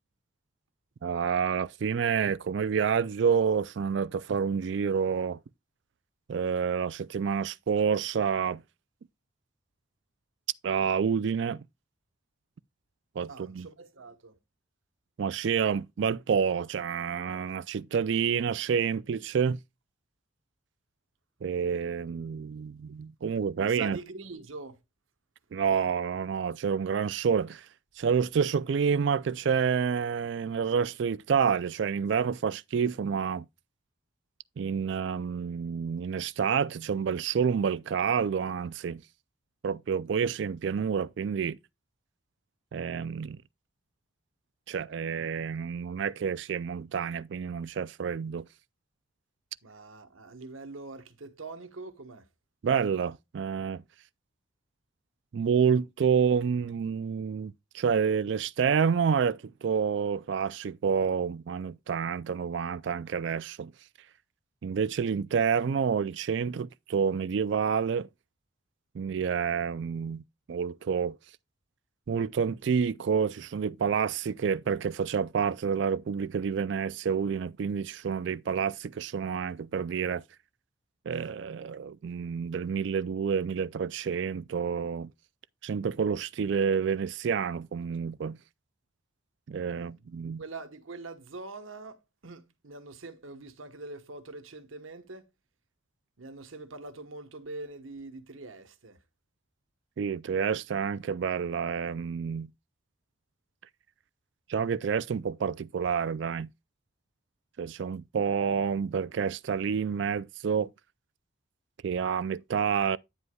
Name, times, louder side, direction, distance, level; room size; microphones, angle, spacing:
voice 1, 1.0-5.4 6.3-8.6 10.6-11.6 13.2-13.7 15.2-19.6 21.4-24.0 25.5-27.7 28.0-33.4 34.6-39.0 39.6-41.6 42.7-43.4 44.7-48.5 52.6-53.8 55.3-63.7 64.6-68.1 68.9-70.2 70.5-71.2 72.1-80.2 81.1-85.1 85.6-88.4 89.5-90.4 100.0-102.5 104.5-106.5 107.6-110.7 111.8-113.0, right 6 dB, 60° right, 0.3 m, -28 dB
voice 2, 13.3-14.4 23.6-24.8 49.6-52.3 89.7-95.3 96.2-99.0, right 3 dB, 80° right, 1.2 m, -43 dB
9.5 x 7.9 x 2.3 m
head